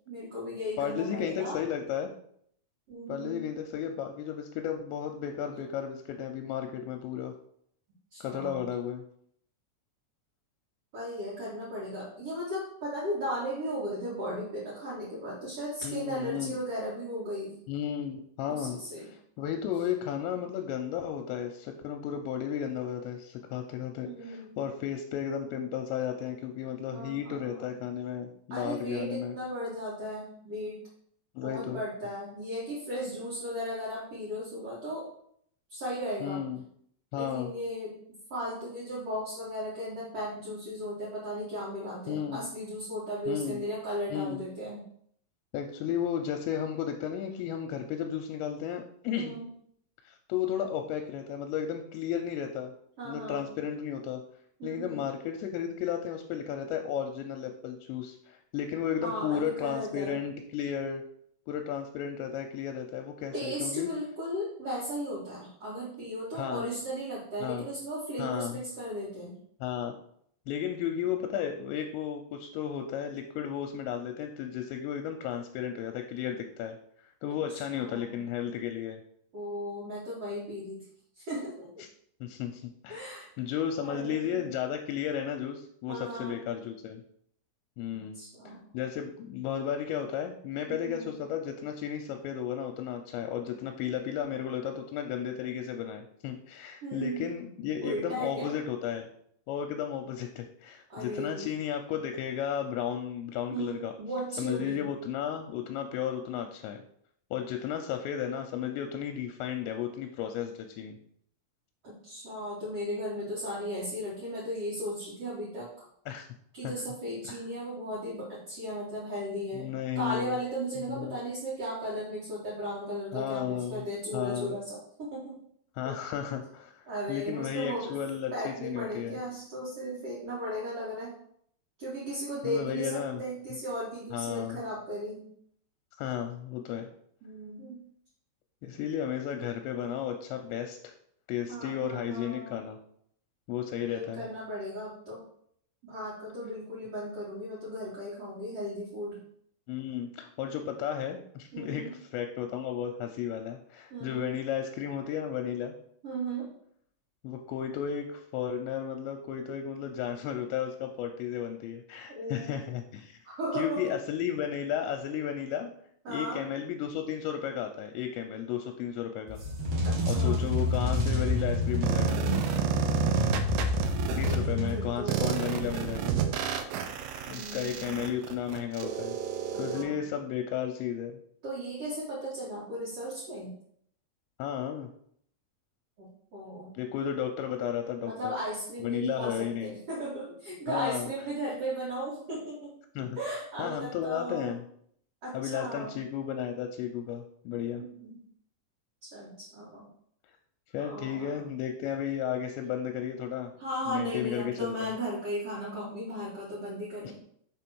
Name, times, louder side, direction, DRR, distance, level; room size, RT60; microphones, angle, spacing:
voice 1, 0.1-1.6 2.9-3.5 8.1-8.7 10.9-17.6 18.5-19.1 24.0-24.6 26.9-27.7 28.5-30.8 31.4-35.1 35.7-36.4 37.1-38.0 38.3-44.9 49.1-49.5 53.0-53.5 54.6-55.1 59.0-60.2 63.3-69.4 77.5-78.2 79.3-80.8 81.1-81.9 82.9-83.3 83.8-84.5 85.9-86.4 87.9-88.6 90.7-91.1 96.8-97.3 97.8-98.5 100.9-101.5 103.5-104.8 111.8-115.9 116.5-125.4 125.8-126.0 126.9-128.0 128.3-131.2 131.8-135.3 137.2-137.8 141.5-142.6 143.7-145.2 145.8-149.2 151.5-151.9 153.9-154.3 156.0-156.5 162.1-162.6 163.2-163.9 166.0-166.4 169.8-170.4 174.2-175.2 177.3-178.0 179.5-180.0 181.4-183.5 186.0-186.8 188.0-194.5 195.2-196.0 197.7-198.2 199.0-199.9 200.8-201.4 203.6-207.2, equal, 45° right, -7 dB, 2.3 m, -36 dB
voice 2, 0.8-2.1 3.1-7.3 8.2-9.0 15.8-16.6 17.7-29.4 31.4-31.8 36.2-36.6 37.1-37.5 42.1-42.4 43.3-43.6 44.1-44.4 45.5-49.3 50.1-52.7 53.1-54.2 54.6-61.0 61.5-63.9 66.3-66.6 67.4-67.7 68.2-68.6 69.6-70.0 70.5-76.8 77.2-79.0 81.8-81.9 82.2-87.0 87.8-88.2 88.7-99.1 99.5-103.9 104.4-106.8 107.3-111.0 116.1-116.3 116.6-116.7 117.3-117.4 119.5-120.4 120.8-121.1 123.1-123.9 124.1-124.5 125.8-129.1 132.4-133.2 134.1-134.6 136.0-136.9 138.6-140.9 141.3-142.8 143.5-144.2 149.7-151.8 152.1-155.7 157.2-163.2 163.5-165.7 166.1-169.4 170.1-172.4 174.2-176.2 177.3-179.2 179.6-181.2 184.4-184.9 186.7-188.3 188.8-189.7 190.7-191.1 193.0-193.2 193.6-194.6 195.3-197.8 200.7-203.5 203.9-204.9 207.0-207.2, left 9 dB, 85° left, 5 dB, 2.8 m, -34 dB
sound 1, 169.3-175.3, left 2 dB, 65° right, 1.7 m, -28 dB
sound 2, 171.8-174.4 175.1-179.8, right 9 dB, 80° right, 2.7 m, -31 dB
7.2 x 3.8 x 6.1 m, 0.66 s
omnidirectional pair, 5.2 m